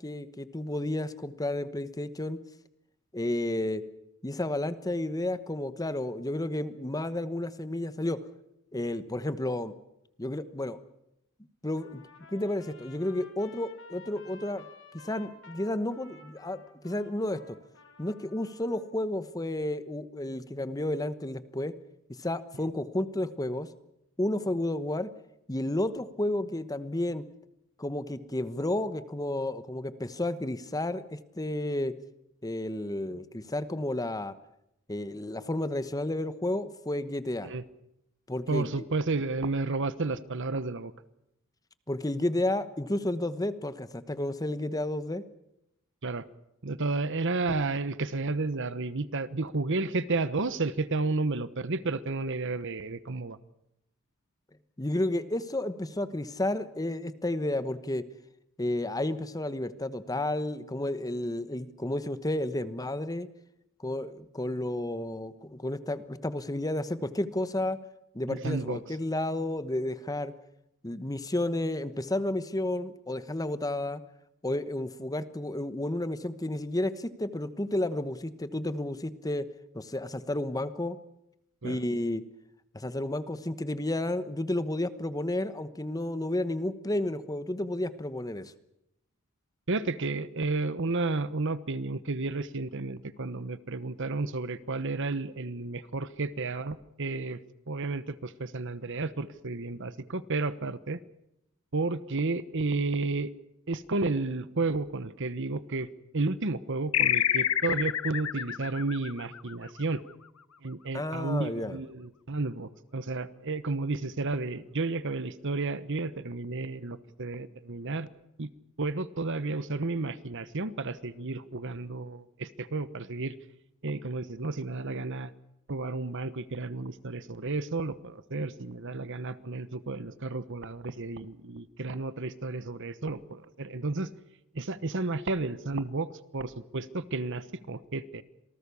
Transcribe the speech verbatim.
que, que tú podías comprar en PlayStation. eh, y esa avalancha de ideas, como claro, yo creo que más de alguna semilla salió. El, por ejemplo, yo creo, bueno, pero, ¿qué te parece esto? Yo creo que otro, otro, otra, quizás, quizás no, quizás uno de estos, no es que un solo juego fue el que cambió el antes y el después, quizás fue un conjunto de juegos. Uno fue God of War, y el otro juego que también como que quebró, que es como, como que empezó a grisar este, el, grisar como la, eh, la forma tradicional de ver un juego, fue G T A. Porque, Por supuesto, me robaste las palabras de la boca. Porque el G T A, incluso el dos D, ¿tú alcanzaste a conocer el G T A dos D? Claro, de todo, era el que se veía desde arribita. Yo jugué el G T A dos, el G T A uno me lo perdí, pero tengo una idea de, de cómo va. Yo creo que eso empezó a crizar eh, esta idea, porque eh, ahí empezó la libertad total, como, el, el- el- como dicen ustedes, el desmadre, con, con, lo, con esta, esta posibilidad de hacer cualquier cosa, de El partir hacia sandbox. cualquier lado, de dejar misiones, empezar una misión o dejarla botada, o enfocarte o en una misión que ni siquiera existe, pero tú te la propusiste, tú te propusiste, no sé, asaltar un banco Claro. y asaltar un banco sin que te pillaran, tú te lo podías proponer, aunque no, no hubiera ningún premio en el juego, tú te podías proponer eso. Fíjate que eh, una, una opinión que di recientemente cuando me preguntaron sobre cuál era el, el mejor G T A, eh, obviamente pues fue San Andreas porque soy bien básico, pero aparte porque eh, es con el juego con el que digo que el último juego con el que todavía pude utilizar mi imaginación en- en- a un Ah, ya. nivel sandbox. O sea, eh, como dices, era de yo ya acabé la historia, yo ya terminé lo que se debe terminar y puedo todavía usar mi imaginación para seguir jugando este juego, para seguir, eh, como dices, no, si me da la gana robar un banco y crear una historia sobre eso, lo puedo hacer. Si me da la gana poner el truco de los carros voladores y, y crear otra historia sobre eso, lo puedo hacer. Entonces, esa, esa magia del sandbox, por supuesto que nace con G T A.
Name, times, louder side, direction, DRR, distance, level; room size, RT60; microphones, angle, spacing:
voice 1, 0.0-2.4 3.1-3.8 4.2-8.2 8.7-9.7 10.2-10.8 11.6-12.0 12.3-14.7 14.9-17.6 18.0-21.7 22.2-23.7 24.2-25.1 25.5-27.2 27.8-31.9 32.4-34.3 34.9-37.5 38.3-38.8 41.9-45.2 54.8-58.1 58.6-63.3 63.8-67.8 68.1-70.3 70.8-74.0 74.4-79.5 79.7-81.0 81.6-82.2 82.7-88.5 110.9-111.8, left 1 dB, 15° left, 13 dB, 1.1 m, -31 dB
Trumpet, 11.7-18.9, left 4 dB, 65° left, 4.0 m, -53 dB
voice 2, 38.5-40.9 46.0-46.2 46.6-53.4 68.3-68.8 81.6-81.8 89.7-97.4 97.7-101.0 101.7-103.3 103.7-105.9 106.1-110.0 110.6-118.1 118.4-118.5 118.8-123.3 123.8-125.3 125.7-134.1 134.5-138.2, right 3 dB, 60° right, 14 dB, 1.2 m, -32 dB
sound 1, 106.9-109.9, left 10 dB, 85° left, 1.0 m, -28 dB
27.0 x 19.0 x 7.1 m, 0.82 s
head